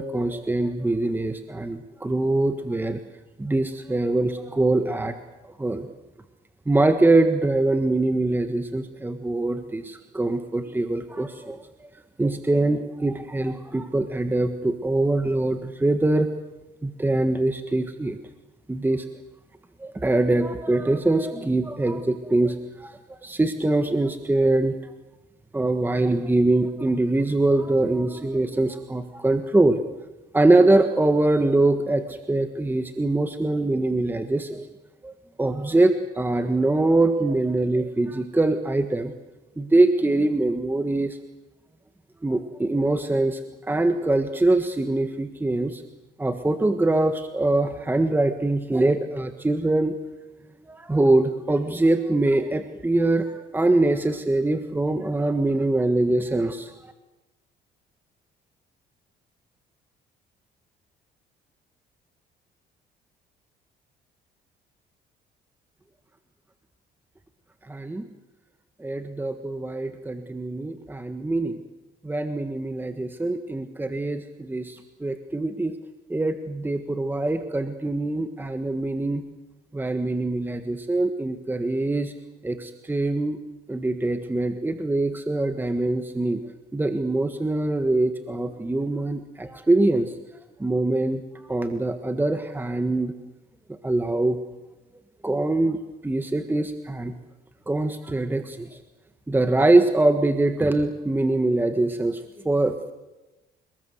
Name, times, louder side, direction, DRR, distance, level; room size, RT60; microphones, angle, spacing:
voice 1, 0.0-3.0 3.4-5.2 5.6-5.9 6.7-11.6 12.2-16.3 16.8-18.2 18.7-19.1 19.8-24.8 25.5-29.9 30.3-34.7 35.0-35.1 35.4-39.1 39.6-41.2 42.2-43.4 43.7-45.8 46.2-49.9 50.7-56.7 67.7-68.1 68.8-71.6 72.0-75.8 76.1-79.2 79.7-82.1 82.4-83.4 83.7-86.4 86.7-90.1 90.6-93.1 93.8-94.4 95.2-97.1 97.7-98.8 99.3-102.9, right 2 dB, 10° right, 8 dB, 1.5 m, -23 dB
29.0 x 20.0 x 8.1 m, 1.1 s
cardioid pair, 110°, 17 cm